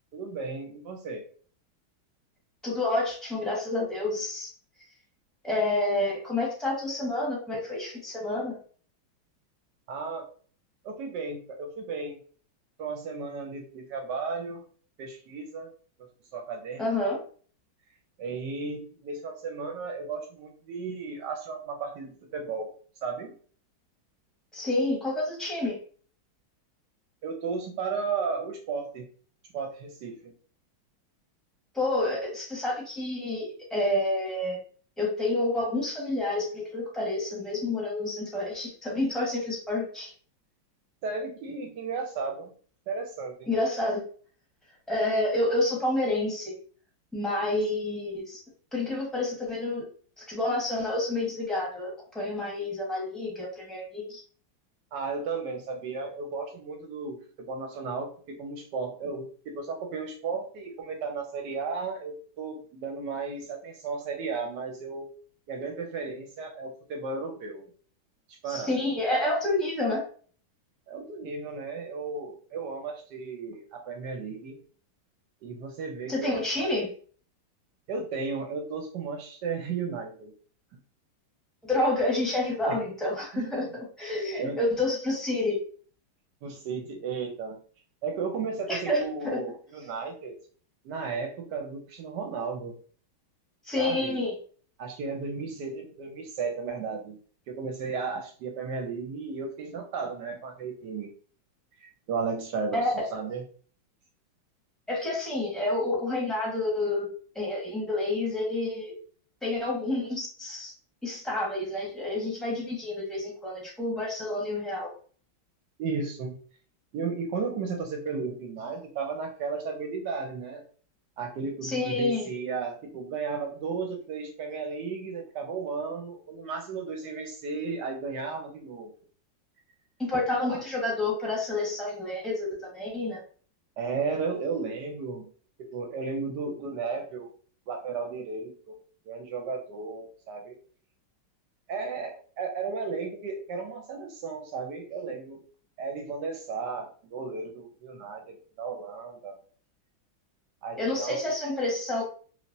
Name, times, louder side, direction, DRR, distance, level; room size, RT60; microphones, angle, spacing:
voice 1, 0.1-1.2 9.9-10.3 10.8-12.2 12.8-14.7 15.0-15.7 16.3-16.9 18.2-22.7 23.0-23.3 27.2-29.1 29.5-30.3 41.0-42.5 42.9-43.5 54.9-65.1 65.5-67.7 68.3-68.9 70.9-74.6 75.4-76.7 77.9-80.3 82.6-82.8 83.3-83.6 84.4-84.7 86.4-87.6 88.0-90.3 90.8-92.8 93.7-94.2 94.8-97.2 97.5-101.1 101.8-103.4 115.8-116.4 116.9-120.6 121.2-128.9 130.5-130.6 133.8-135.3 135.6-137.3 137.7-138.7 139.0-140.6 141.7-145.4 145.8-149.4 150.6-151.2, right 4 dB, 70° right, 3 dB, 1.1 m, -34 dB
voice 2, 2.6-4.5 5.4-8.6 16.8-17.2 24.5-25.8 31.7-34.6 35.0-40.1 43.5-44.0 44.9-46.5 47.1-48.4 48.7-49.8 50.2-54.2 68.5-70.0 76.1-76.9 81.7-83.7 84.0-85.6 88.7-89.4 93.6-94.3 102.7-102.9 104.9-107.1 107.3-108.9 109.4-110.7 111.0-114.9 121.6-122.3 130.0-132.5 132.7-133.2 150.7-152.0, left 2 dB, ahead, -3 dB, 0.9 m, -29 dB
3.2 x 2.9 x 2.6 m, 0.44 s
omnidirectional pair, 2.2 m